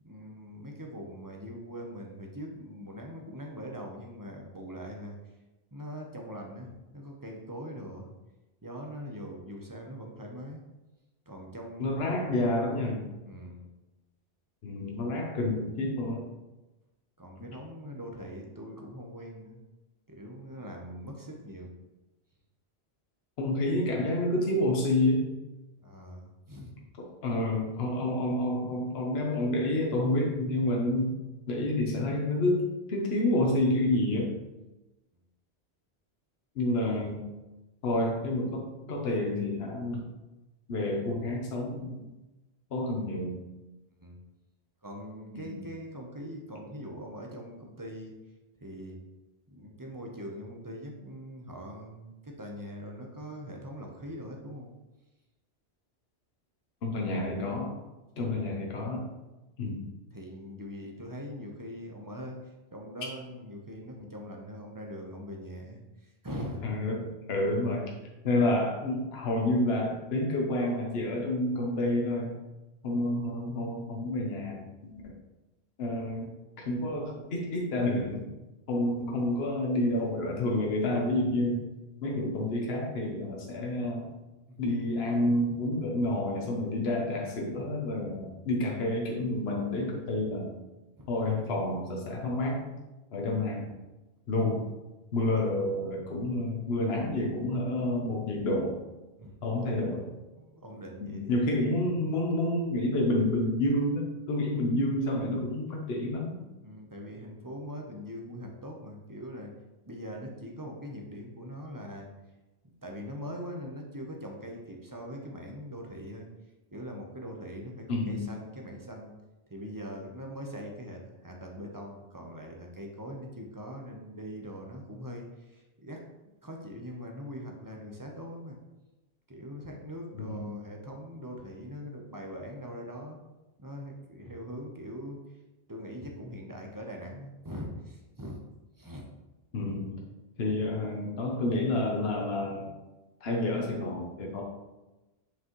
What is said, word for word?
Ừm, mấy cái vùng mà như quê mình hồi trước mùa nắng nó cũng nắng bể đầu, nhưng mà bù lại là nó trong lành á, nó có cây cối đồ, gió nó dù dù sao nó vẫn thoải mái. Còn Nó trong rát da lắm nha. ừ, Ừ, nó rát kinh khủng khiếp luôn á. còn cái nóng đô thị tôi cũng không quen nữa, kiểu nó làm mất sức nhiều. Không khí cảm giác nó cứ thiếu oxy á. Ờ, Ờ, ông ông ông ông ông ông nếu mà ông để ý tôi không biết, nhưng mà để ý thì sẽ thấy nó cứ thiếu thiếu oxy kiểu gì á. Nhưng là thôi, nếu mà có có tiền thì hả, về khu khác sống tốt hơn nhiều. ừ. Còn cái cái không khí, còn ví dụ ông ở trong công ty thì cái môi trường trong công ty chắc họ, cái tòa nhà rồi nó có hệ thống lọc khí đồ hết đúng không? Trong tòa nhà thì có, trong tòa nhà thì có đó. Ừ. Thì dù gì tôi thấy nhiều khi ông ở trong đó nhiều khi nó còn trong lành hơn ông ra đường ông về nhà. Ừ, ừ, đúng rồi. Nên là hầu như là đến cơ quan là chỉ ở trong công ty thôi, không không không, không về nhà. Ờ, không có, ít ít ra đường, không không có đi đâu. Rồi thường là người ta ví dụ như mấy người công ty khác thì là sẽ đi ăn uống ở ngoài, xong rồi đi ra trà sữa, rồi đi cà phê, kiểu như mình đến công ty là thôi, phòng sạch sẽ thoáng mát, ở trong này luôn. Mưa rồi cũng, mưa nắng gì cũng ở một nhiệt độ, Ừ. không thay đổi. Ổn định vậy Nhiều thì khi cũng muốn muốn muốn nghĩ về Bình Bình Dương đó. Tôi nghĩ Bình Dương sau này nó cũng phát triển lắm. ừ, tại vì thành phố mới Bình Dương quy hoạch tốt mà, kiểu là bây giờ nó chỉ có một cái nhược điểm của nó là tại vì nó mới quá nên nó chưa có trồng cây kịp so với cái mảng đô thị thôi. Kiểu là một cái đô thị nó phải Ừ. có cây xanh, cái mảng xanh, thì bây giờ nó mới xây cái hệ hạ tầng bê tông, còn lại là cây cối nó chưa có nên đi đồ nó cũng hơi gắt, khó chịu. Nhưng mà nó quy hoạch là đường xá tốt lắm mà, kiểu thoát nước Ừ. đồ, hệ thống đô thị nó được bài bản đâu ra đó, nó theo hướng kiểu tôi nghĩ chắc cũng hiện đại cỡ Đà Nẵng á. Ừ. Thì ờ, đó tôi nghĩ là là là thay vì ở Sài Gòn thì thôi,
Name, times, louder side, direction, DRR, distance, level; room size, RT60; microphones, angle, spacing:
voice 1, 0.0-5.2 5.7-8.1 8.6-10.6 11.3-12.1 13.2-13.7 17.2-19.6 20.1-21.7 25.8-26.7 44.0-44.2 44.8-48.2 48.6-49.0 49.5-54.7 58.3-58.7 59.6-59.8 60.1-66.6 84.5-84.6 91.0-91.1 99.2-99.4 100.4-101.4 106.6-109.5 109.9-112.1 112.8-116.3 116.7-119.1 119.5-126.0 126.4-128.6 129.3-133.2 133.6-135.2 135.7-138.4 138.8-139.0, equal, 20° right, 1 dB, 0.7 m, -42 dB
voice 2, 11.8-13.0 14.6-16.2 23.4-25.3 27.2-31.1 31.5-34.3 36.6-37.2 37.8-40.0 40.7-41.9 42.7-43.4 45.3-45.6 56.8-57.7 58.2-59.1 59.6-59.8 66.6-67.9 68.2-72.3 72.8-75.1 75.8-76.3 76.6-78.2 78.7-81.6 82.0-84.1 84.6-90.5 91.1-92.6 93.1-93.7 94.3-94.7 95.1-98.8 99.4-100.0 101.0-106.3 117.9-118.2 130.2-130.4 139.5-139.9 140.4-142.7 143.2-144.4, left 1 dB, 70° left, 0 dB, 1.2 m, -29 dB
6.1 x 5.1 x 3.0 m, 1.1 s
omnidirectional pair, 1.1 m